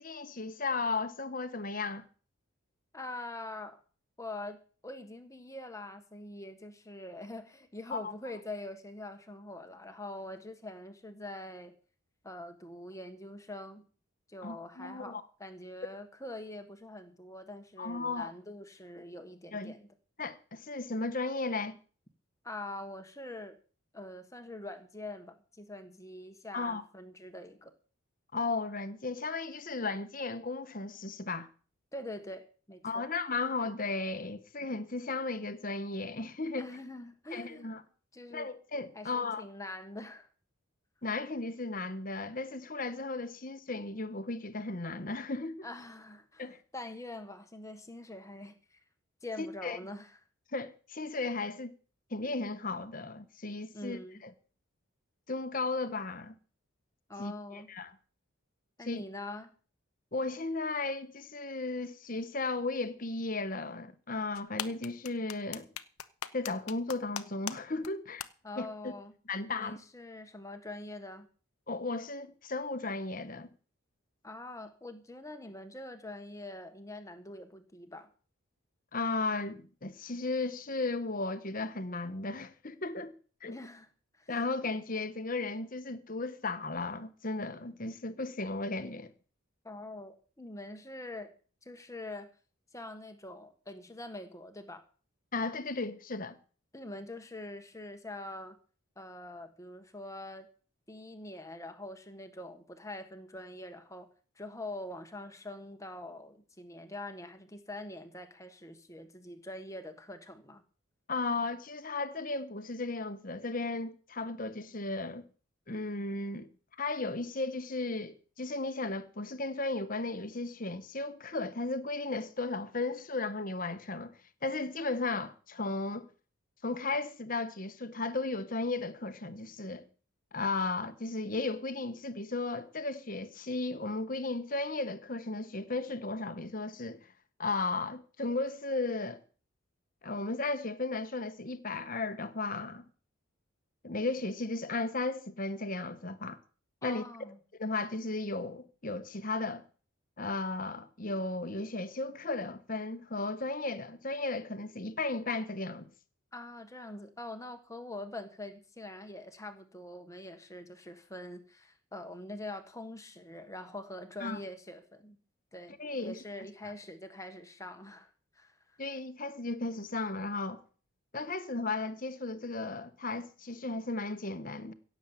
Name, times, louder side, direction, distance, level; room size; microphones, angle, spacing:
voice 1, 0.0-2.0 7.9-8.1 14.4-15.2 17.8-18.3 19.5-19.7 20.2-21.8 26.5-26.8 28.3-31.5 32.8-36.7 37.3-37.8 38.3-39.4 41.0-45.7 46.4-46.6 49.4-49.8 50.5-51.7 52.1-54.3 55.3-56.3 57.2-57.9 58.8-59.0 60.1-65.7 66.3-68.2 68.6-68.9 69.3-69.8 71.7-73.5 78.9-83.1 83.4-83.6 84.3-89.1 95.3-96.4 111.1-115.2 115.7-116.5 116.8-124.1 124.4-126.1 126.6-129.8 130.3-137.0 137.4-139.2 140.0-142.9 143.8-146.4 146.8-147.0 147.6-149.6 150.2-155.9 164.2-164.4 165.8-166.2 166.6-166.7 168.8-170.6 171.1-174.7, left 3 dB, 40° left, 1.1 m, -35 dB
voice 2, 2.9-3.8 4.2-4.6 4.8-11.7 12.2-13.8 14.3-19.9 22.4-23.6 23.9-27.7 31.9-33.0 36.6-37.8 38.1-38.5 38.9-40.3 45.6-46.5 46.7-48.8 49.2-50.1 53.7-54.2 57.1-57.7 58.8-59.5 68.4-69.1 69.6-71.3 74.2-78.1 83.4-83.9 84.1-84.3 89.6-91.3 91.6-92.3 92.7-94.8 96.7-98.6 99.0-100.5 100.9-104.1 104.4-110.6 146.8-147.4 156.3-165.2 165.5-165.8 166.0-168.8, left 1 dB, 15° left, 1.4 m, -44 dB
sound 1, 64.3-67.6 67.8-67.9 68.2-68.3, left 9 dB, 90° left, 0.9 m, -38 dB
16.5 x 7.3 x 7.2 m
head